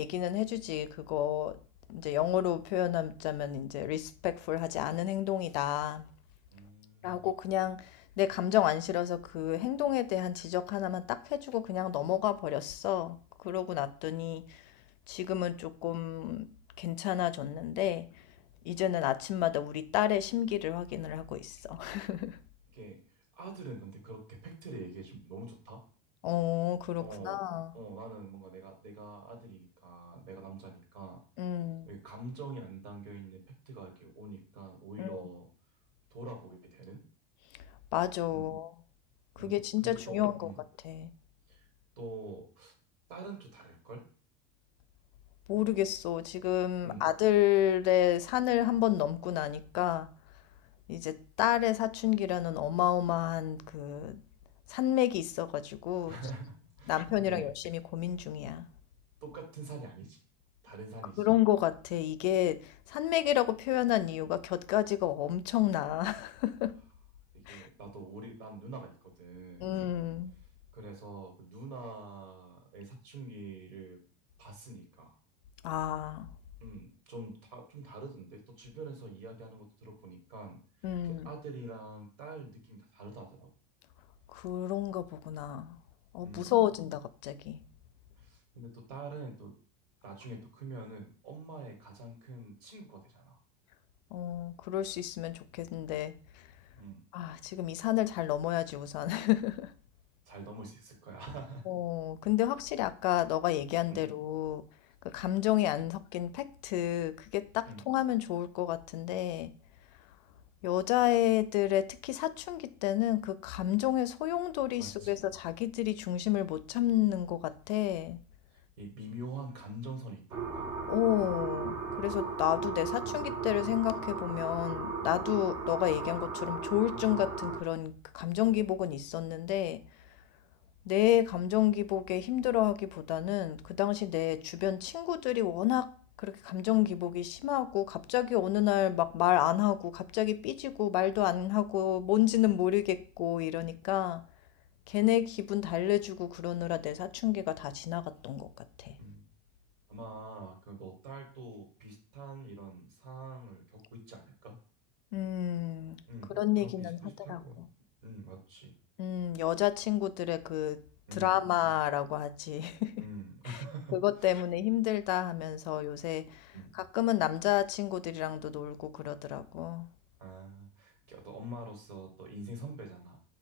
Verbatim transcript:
얘기는 해주지. 그거 이제 영어로 표현하자면 이제 respectful하지 않은 행동이다 라고 그냥 내 감정 안 실어서 그 행동에 대한 지적 하나만 딱 해주고 그냥 넘어가 버렸어. 그러고 났더니 지금은 조금 괜찮아졌는데 이제는 아침마다 우리 딸의 심기를 확인을 하고 있어. 이게 아들은 근데 그렇게 팩트를 얘기해 주면 너무 좋다. 어, 그렇구나. 어, 어, 나는 뭔가 내가 내가 아들이니까 내가 남자니까 음, 여기 감정이 안 담겨 있는 팩트가 이렇게 오니까 오히려 음, 돌아보게 되는. 맞아. 음, 그게 음. 진짜 근데 또, 중요한 것 음, 같아. 또 딸은 또 다를걸? 모르겠어. 지금 음, 아들의 산을 한번 넘고 나니까 이제 딸의 사춘기라는 어마어마한 그 산맥이 있어가지고 남편이랑 음. 열심히 고민 중이야. 똑같은 산이 아니지. 다른 산이지. 그런 거 같아. 이게 산맥이라고 표현한 이유가 곁가지가 엄청나. 이게 나도 우리 난 누나가 있거든. 음, 그래서 그 누나의 사춘기를 봤으니까 아, 음, 좀, 다, 좀 다르던데 또 주변에서 이야기하는 것도 들어보니까 그 음, 아들이랑 딸 느낌이 다 다르다 하더라고. 그런가 보구나. 어, 음. 무서워진다, 갑자기. 근데 또 딸은 또 나중에 또 크면은 엄마의 가장 큰 친구가 되잖아. 어, 그럴 수 있으면 좋겠는데. 음. 아, 지금 이 산을 잘 넘어야지, 우선. 잘 넘을 수 있을 거야. 어, 근데 확실히 아까 너가 얘기한 음. 대로 그 감정이 안 섞인 팩트, 그게 딱 음. 통하면 좋을 것 같은데, 여자애들의 특히 사춘기 때는 그 감정의 소용돌이 속에서 맞지. 자기들이 중심을 못 잡는 것 같아. 이 미묘한 감정선이 있다니까. 오, 그래서 나도 내 사춘기 때를 생각해보면, 나도 너가 얘기한 것처럼 조울증 같은 그런 그 감정 기복은 있었는데, 내 감정 기복에 힘들어하기보다는 그 당시 내 주변 친구들이 워낙 그렇게 감정 기복이 심하고 갑자기 어느 날 막 말 안 하고 갑자기 삐지고 말도 안 하고 뭔지는 모르겠고 이러니까 걔네 기분 달래주고 그러느라 내 사춘기가 다 지나갔던 것 같아. 음. 아마 그 너 딸도 비슷한 이런 상황을 겪고 있지 않을까? 음, 음, 그런 아마 얘기는 비슷비슷할 거야. 하더라고. 음, 맞지. 음, 여자친구들의 그 음, 드라마라고 하지. 음, 그것 때문에 힘들다 하면서 요새 음. 가끔은 남자친구들이랑도 놀고 그러더라고. 아, 또 엄마로서 또 인생 선배잖아.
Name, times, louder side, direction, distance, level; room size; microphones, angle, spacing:
voice 1, 0.0-1.6 1.9-6.1 7.0-13.2 13.4-14.6 15.1-16.5 16.8-18.1 18.6-22.4 26.2-27.7 31.4-31.9 35.0-35.2 37.9-38.7 39.4-40.5 40.8-41.1 45.5-50.1 50.9-54.2 54.7-56.2 56.9-58.7 61.2-66.7 67.5-67.7 69.6-70.3 75.6-76.3 80.8-81.3 84.3-85.8 86.1-87.6 94.1-96.1 97.1-99.7 101.7-104.6 105.0-109.5 110.6-118.2 120.9-129.8 130.9-135.9 136.2-144.2 144.9-148.5 148.8-149.0 155.1-156.0 156.4-157.0 157.3-157.4 159.0-160.8 161.2-162.9 163.5-163.6 163.9-166.5 166.9-169.9, left 13 dB, 85° left, 0.4 m, -30 dB
voice 2, 6.5-7.2 22.7-25.8 27.0-27.4 27.7-31.6 31.8-35.5 36.1-37.0 38.3-38.5 39.4-40.6 41.5-41.7 42.0-42.7 43.1-44.1 46.8-47.1 56.1-57.5 59.2-60.2 60.6-61.2 67.5-69.7 70.7-74.0 74.4-75.2 76.6-83.5 86.2-86.7 88.2-89.5 90.0-93.4 96.7-97.0 100.2-101.6 103.9-104.0 107.7-107.8 114.8-115.2 118.5-120.7 149.0-149.2 149.9-154.6 156.1-157.6 158.0-158.7 161.1-161.5 163.0-164.4 166.5-166.7 170.2-173.2, right 2 dB, 75° right, 1.5 m, -45 dB
sound 1, 120.3-127.6, right 4 dB, 20° right, 0.5 m, -36 dB
4.0 x 2.6 x 4.4 m
supercardioid pair, 170°, 21 cm